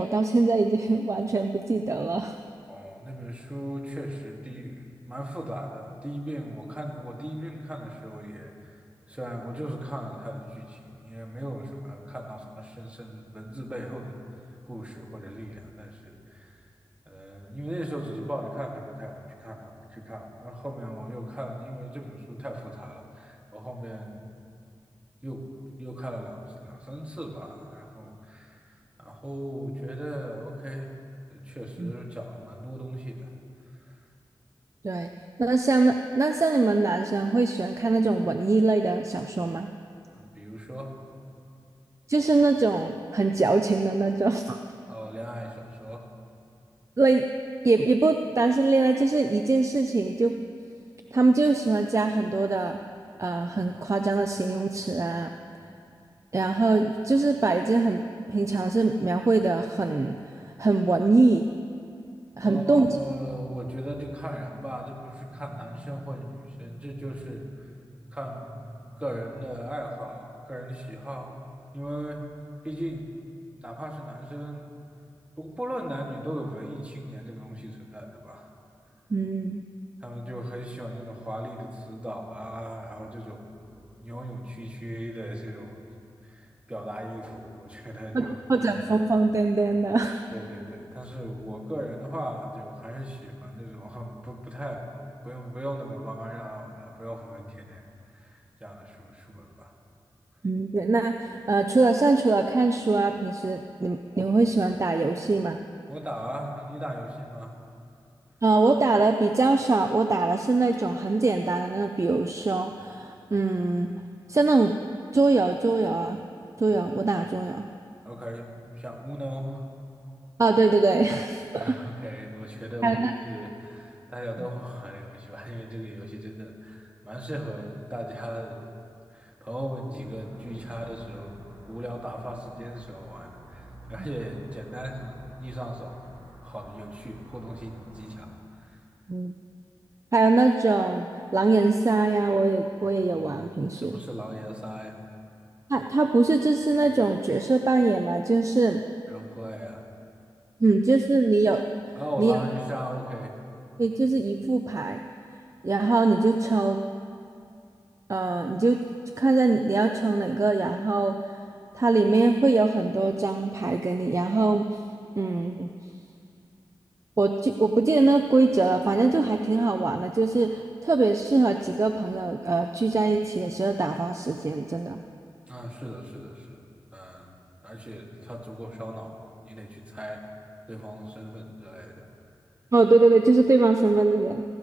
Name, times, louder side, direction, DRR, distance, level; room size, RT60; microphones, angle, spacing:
voice 1, 0.0-2.4 31.8-31.9 34.8-35.1 35.4-39.7 42.1-44.6 47.0-47.2 47.6-50.4 51.1-52.8 53.2-55.3 56.3-58.0 58.3-60.2 60.5-61.5 62.4-63.0 79.1-79.6 88.1-90.2 100.4-105.6 108.4-113.9 114.3-114.7 115.1-116.2 116.6-117.7 120.4-121.8 122.8-123.1 139.1-139.3 140.1-144.0 145.7-148.8 150.6-151.6 152.2-152.4 153.8-155.0 155.6-156.8 158.1-158.8 159.2-161.2 161.7-164.8 165.2-165.7 167.2-175.0 182.7-184.4, right 3 dB, 35° right, 6 dB, 0.6 m, -23 dB
voice 2, 2.7-8.8 9.1-14.2 14.7-16.6 17.1-24.2 25.2-25.5 25.8-28.7 29.0-30.9 31.3-33.3 33.8-34.0 40.1-41.0 44.9-46.1 62.4-67.7 68.0-71.3 71.7-72.2 72.6-73.2 73.6-74.7 75.4-78.5 80.0-86.0 86.2-88.3 90.3-94.9 95.2-97.8 98.1-99.7 105.9-107.5 118.0-119.6 121.6-128.6 129.1-131.4 131.7-136.0 136.4-138.8 143.7-145.0 149.1-149.9 152.0-153.3 175.5-176.6 176.9-177.4 177.6-180.3 180.7-182.0, equal, 15° right, -1 dB, 2.2 m, -37 dB
sound 1, 130.0-138.3, right 1 dB, 85° right, 3.3 m, -49 dB
17.0 x 16.5 x 3.2 m, 2.4 s
cardioid pair, 55°, 8 cm